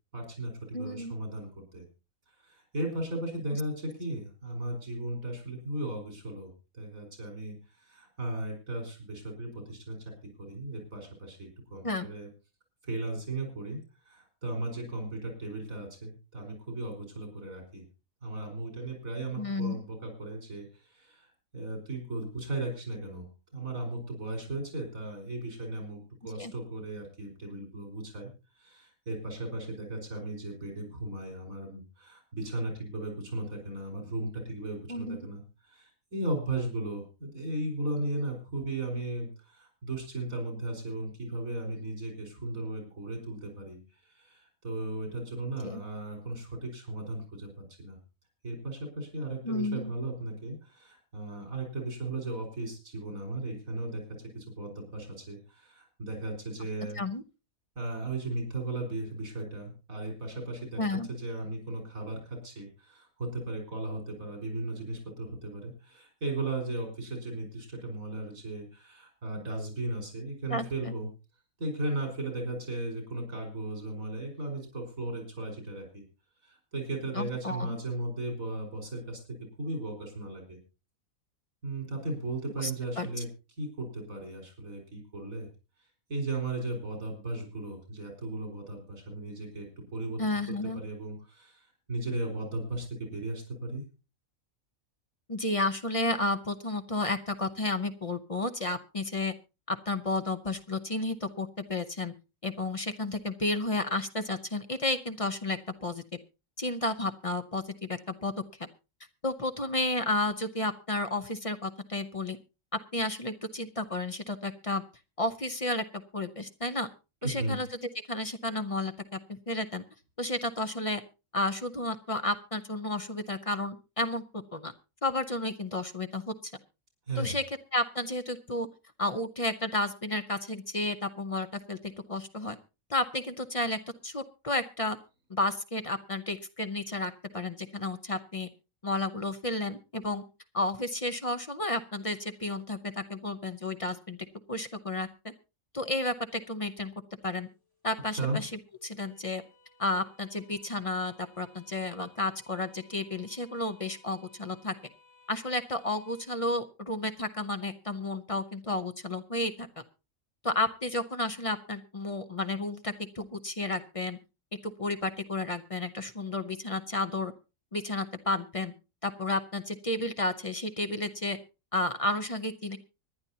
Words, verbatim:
পারছি না সঠিকভাবে হুম। সমাধান করতে। এর পাশাপাশি দেখা বুঝতে যাচ্ছে কি, পেরেছি। আমার জীবনটা আসলে খুবই অগোছালো। দেখা যাচ্ছে আমি আ একটা স বেসরকারি প্রতিষ্ঠানে চাকরি করি। এর পাশাপাশি একটু হ্যাঁ। কম্পিউটারে ফ্রিল্যান্সিং ও করি। তো আমার যে কম্পিউটার টেবিলটা আছে, তা আমি খুবই অগোছালো করে রাখি। আমার আম্মু ওইটা নিয়ে প্রায়ই আমাকে ব হুম। বকা করে যে, "অ্যা তুই গু গুছায় রাখিস না কেন?" তো আমার আম্মুর তো বয়স হয়েছে, তা এই বিষয় নিয়ে আম্মু একটু জি। কষ্ট করে আরকি টেবিলগুলো গুছায়। এর পাশাপাশি দেখা যাচ্ছে আমি যে বেডে ঘুমাই, আমার বিছানা ঠিকভাবে গুছানো থাকে না, আমার রুমটা ঠিকভাবে গুছানো হুম। থাকে না। এই অভ্যাসগুলো, এইগুলো নিয়ে না খুবই আমি দুশ্চিন্তার মধ্যে আছি এবং কিভাবে আমি নিজেকে সুন্দরভাবে গড়ে তুলতে পারি। তো এটার জন্য না জি। আ কোন সঠিক সমাধান খুঁজে পাচ্ছি না। এর পাশাপাশি আরেকটা হুম। বিষয় ভালো আপনাকে আ আরেকটা বিষয় হলো যে অফিস জীবন আমার এখানেও দেখা যাচ্ছে কিছু বদঅভ্যাস আছে। দেখা যাচ্ছে যে আচ্ছা, আচ্ছা। আ ওই যে মিথ্যা বলার বি বিষয়টা। আর এর পাশাপাশি দেখা হ্যাঁ। যাচ্ছে যে আমি কোন খাবার খাচ্ছি, হতে পারে কলা হতে পারে, বিভিন্ন জিনিসপত্র হতে পারে। এগুলা যে অফিসের যে নির্দিষ্ট একটা ময়লার যে আ ডাস্টবিন আছে, এখানে আচ্ছা। ফেলবো। তো এখানে না ফেলে দেখা যাচ্ছে যে কোন কাগজ বা ময়লা এগুলো আমি প ফ্লোরে ছড়াই ছিটায় রাখি। তো এক্ষেত্রে দেখা যাচ্ছে ওহহো! মাঝে মধ্যে ব বসের কাছ থেকে খুবই বকা শোনা লাগে। উম তো আপনি বলতে পারেন যে বুঝতে আসলে পারছি। কি করতে পারি? আসলে কি করলে এই যে আমার এই যে বদঅভ্যাসগুলো, যে এতগুলো বদঅভ্যাস আমি নিজেকে একটু পরিবর্তন হ্যাঁ, করতে হ্যাঁ। পারি এবং নিজের এই বদঅভ্যাস থেকে বেরিয়ে আসতে পারি? জি, আসলে আ প্রথমত একটা কথাই আমি বলব যে আপনি যে আপনার বদ অভ্যাসগুলো চিহ্নিত করতে পেরেছেন এবং সেখান থেকে বের হয়ে আসতে চাচ্ছেন, এটাই কিন্তু আসলে একটা পজিটিভ চিন্তা-ভাবনা, পজিটিভ একটা পদক্ষেপ। তো প্রথম এ আ যদি আপনার অফিসের কথাটাই বলি, আপনি আসলে একটু চিন্তা করেন সেটা তো একটা অফিসিয়াল একটা পরিবেশ, তাই না? তো হুম, সেখানে যদি যেখানে সেখানে ময়লাটাকে আপনি ফেলে দেন, তো সেটা তো আসলে আ শুধুমাত্র আপনার জন্য অসুবিধার কারণ এমন তো না। সবার জন্যই কিন্তু অসুবিধা হচ্ছে। তো হ্যাঁ, সেক্ষেত্রে আপনার যেহেতু একটু আ উঠে একটা ডাস্টবিনের কাছে যেয়ে তারপর ময়লাটা ফেলতে একটু কষ্ট হয়। তো আপনি কিন্তু চাইলে একটা ছোট্ট একটা বাস্কেট আপনার ডেস্কের নিচে রাখতে পারেন। যেখানে হচ্ছে আপনি ময়লাগুলো ফেললেন এবং আ অফিস শেষ হওয়ার সময় আপনাদের যে পিয়ন থাকবে তাকে বলবেন যে ওই ডাস্টবিনটা একটু পরিষ্কার করে রাখতে। তো এই ব্যাপারটা একটু মেইনটেইন করতে পারেন। তার আচ্ছা, পাশাপাশি বলছিলেন যে আ আপনার যে বিছানা, তারপর আপনার যে আ কাজ করার যে টেবিল সেগুলোও বেশ অগোছালো থাকে। আসলে একটা অগোছালো রুমে থাকা মানে একটা মনটাও কিন্তু অগোছালো হয়েই থাকা। তো আপনি যখন আসলে আপনার মো মানে রুমটাকে একটু গুছিয়ে রাখবেন, একটু পরিপাটি করে রাখবেন, একটা সুন্দর বিছানার চাদর বিছানাতে পাতবেন। তারপরে আপনার যে টেবিলটা আছে, সেই টেবিলের যে আ আনুষঙ্গিক জিনিস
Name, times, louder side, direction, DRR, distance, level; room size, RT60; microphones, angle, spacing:
voice 1, 0.1-1.8 2.3-10.1 10.4-12.3 12.8-17.8 18.2-23.3 23.5-48.0 48.4-54.0 54.4-57.0 57.8-71.1 71.6-76.0 76.4-80.6 81.6-83.3 83.6-85.5 86.1-89.7 89.9-90.4 90.7-93.8 117.2-117.6 127.1-127.4 148.2-148.4, right 2 dB, 80° right, 2 dB, 5.1 m, -36 dB
voice 2, 0.7-1.2 11.8-12.1 19.4-19.8 26.4-26.5 34.9-35.2 45.6-45.8 49.4-49.9 56.9-57.2 60.8-61.1 70.5-70.9 77.1-77.8 82.6-82.7 83.0-83.1 90.2-90.8 95.3-99.3 99.7-102.1 102.4-106.0 106.6-108.3 109.2-112.4 112.7-114.8 115.2-116.9 117.2-117.7 118.1-119.2 119.5-119.8 120.2-121.0 121.3-124.7 125.0-126.5 127.2-127.4 127.7-128.7 129.0-132.6 132.9-135.0 135.3-138.5 138.8-140.2 140.5-144.2 144.5-145.3 145.7-146.9 147.2-147.5 147.8-148.5 148.8-149.4 149.8-154.7 155.3-159.8 160.4-164.2 164.6-167.3 167.7-168.7 169.0-171.4 171.7-172.8, left 2 dB, 30° left, 8 dB, 0.7 m, -32 dB
sound 1, 147.3-156.2, left 4 dB, 60° left, 6.2 m, -62 dB
24.5 x 10.5 x 2.8 m, 0.30 s
omnidirectional pair, 1.4 m